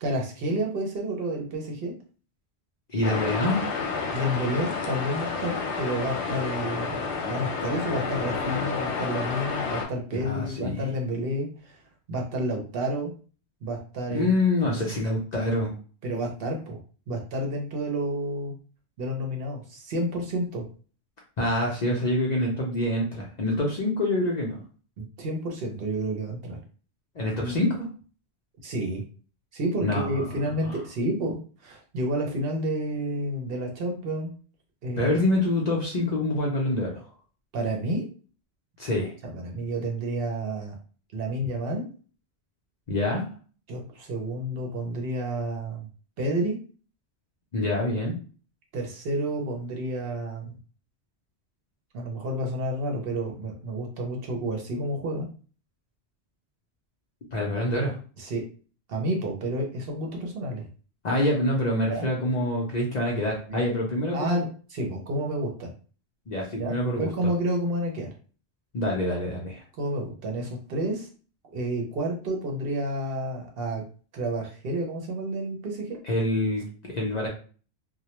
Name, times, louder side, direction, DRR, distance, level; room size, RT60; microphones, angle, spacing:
voice 1, 0.0-1.9 4.1-11.8 12.1-13.1 13.6-14.3 14.6-14.8 16.0-16.8 17.1-18.5 19.0-20.6 25.0-26.6 27.4-27.5 28.6-29.0 29.5-34.3 34.8-35.1 37.5-38.1 39.2-40.8 41.1-41.8 43.7-45.9 46.2-46.6 48.7-50.6 51.9-55.3 58.2-58.4 58.9-60.7 61.9-62.1 63.5-63.6 64.1-65.7 66.6-68.1 69.8-71.1 71.5-73.8 74.1-76.0, right 1 dB, 65° right, 1 dB, 0.8 m, -30 dB
voice 2, 2.9-3.6 10.1-10.9 14.1-15.7 21.4-24.6 27.1-27.9 29.8-30.8 35.0-37.1 38.8-39.1 42.9-43.2 47.5-48.1 57.3-57.9 61.0-64.4 66.3-67.3 68.7-69.6 76.0-77.3, left 1 dB, 50° left, -2 dB, 0.6 m, -26 dB
sound 1, 3.0-9.9, left 4 dB, 75° left, 0.9 m, -30 dB
2.2 x 2.1 x 2.9 m, 0.38 s
omnidirectional pair, 1.1 m